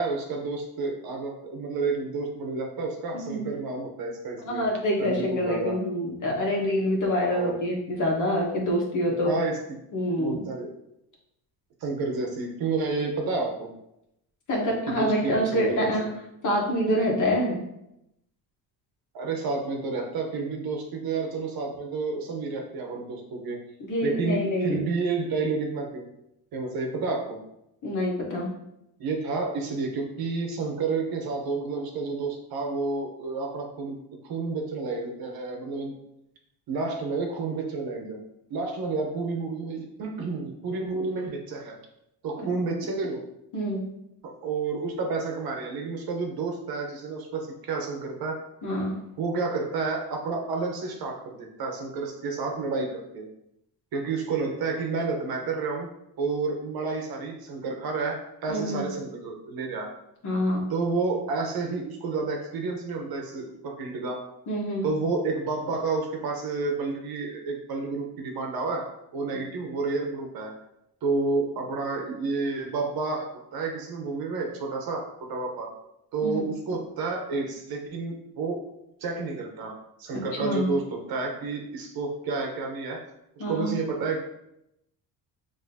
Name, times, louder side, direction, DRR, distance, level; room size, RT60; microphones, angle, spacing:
voice 1, 0.0-4.6 5.0-5.8 7.3-7.6 9.2-9.8 10.1-10.7 11.8-13.7 14.9-15.9 19.1-23.6 24.0-26.0 26.5-27.4 29.0-34.0 34.2-35.9 36.7-38.2 38.5-41.8 42.2-43.2 44.2-48.4 49.2-53.2 53.9-55.9 56.2-59.9 60.7-64.2 64.8-70.5 71.0-75.7 76.1-78.6 79.0-83.0 83.4-84.2, right 3 dB, 65° right, 2 dB, 1.1 m, -30 dB
voice 2, 3.1-3.6 4.5-9.3 9.9-10.4 14.5-16.1 16.4-17.6 23.8-24.8 27.8-28.5 43.5-43.9 48.6-49.0 58.5-58.9 60.2-60.7 64.5-64.9 76.2-76.5 80.1-80.7 83.4-83.8, equal, 50° left, -2 dB, 1.4 m, -26 dB
6.1 x 3.0 x 2.8 m, 0.82 s
cardioid pair, 120°, 40 cm